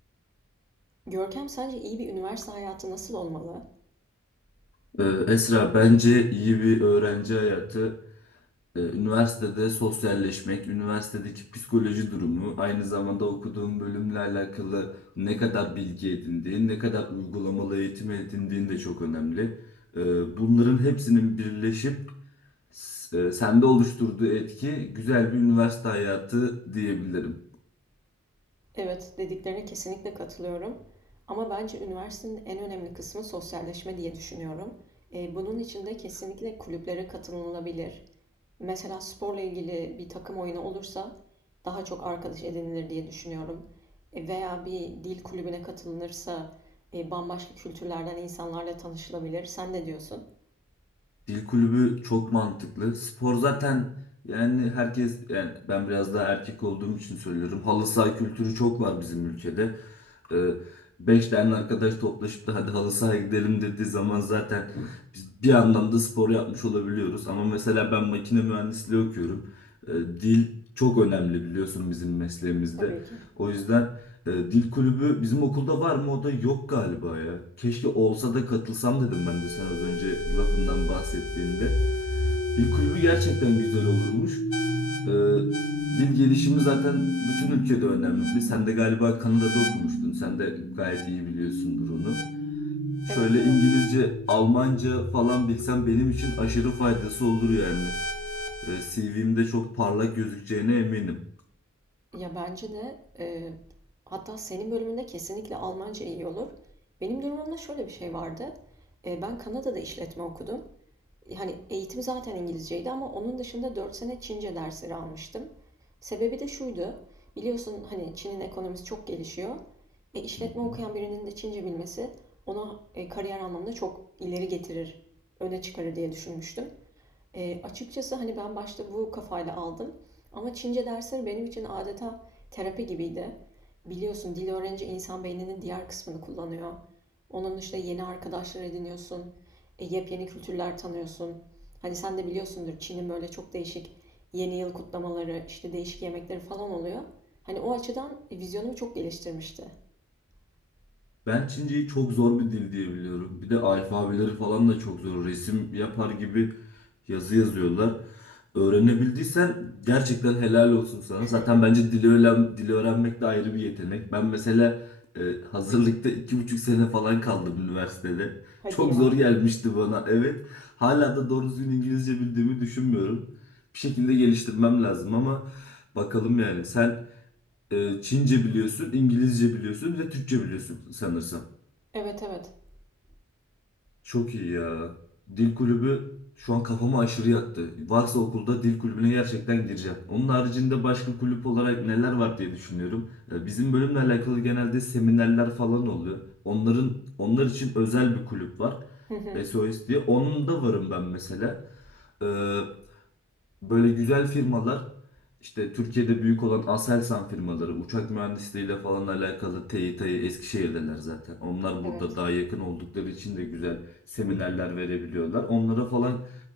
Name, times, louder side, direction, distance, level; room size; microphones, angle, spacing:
voice 1, 1.1-3.7 28.7-30.8 31.3-34.8 35.1-38.0 38.6-41.2 41.6-43.6 44.1-46.5 46.9-50.2 72.8-73.2 93.1-93.6 102.1-103.6 104.1-106.6 107.0-108.6 109.0-110.7 111.3-115.5 116.0-117.0 117.4-119.6 120.1-122.2 122.5-125.0 125.4-126.8 127.3-130.0 130.3-132.2 132.5-133.4 133.8-136.8 137.3-141.4 141.8-147.1 147.4-149.8 161.2-161.6 168.6-169.2 181.9-182.5 199.1-199.5 211.8-212.1, right 1 dB, 15° right, 0.6 m, -35 dB
voice 2, 5.0-8.0 8.7-19.5 19.9-22.0 22.7-27.4 51.3-53.9 54.2-70.5 70.8-72.9 73.4-73.9 74.3-81.8 82.1-84.4 85.0-85.5 85.9-92.2 93.1-98.0 98.6-101.2 120.4-120.7 151.3-173.3 173.7-177.0 177.7-181.4 184.0-184.9 185.3-186.0 186.4-198.8 199.3-201.6 201.9-202.7 203.6-204.8 205.6-213.8 214.1-216.2, left 3 dB, 50° left, 0.6 m, -25 dB
sound 1, 79.1-98.9, left 1 dB, 75° left, 1.0 m, -29 dB
11.0 x 5.1 x 2.2 m
head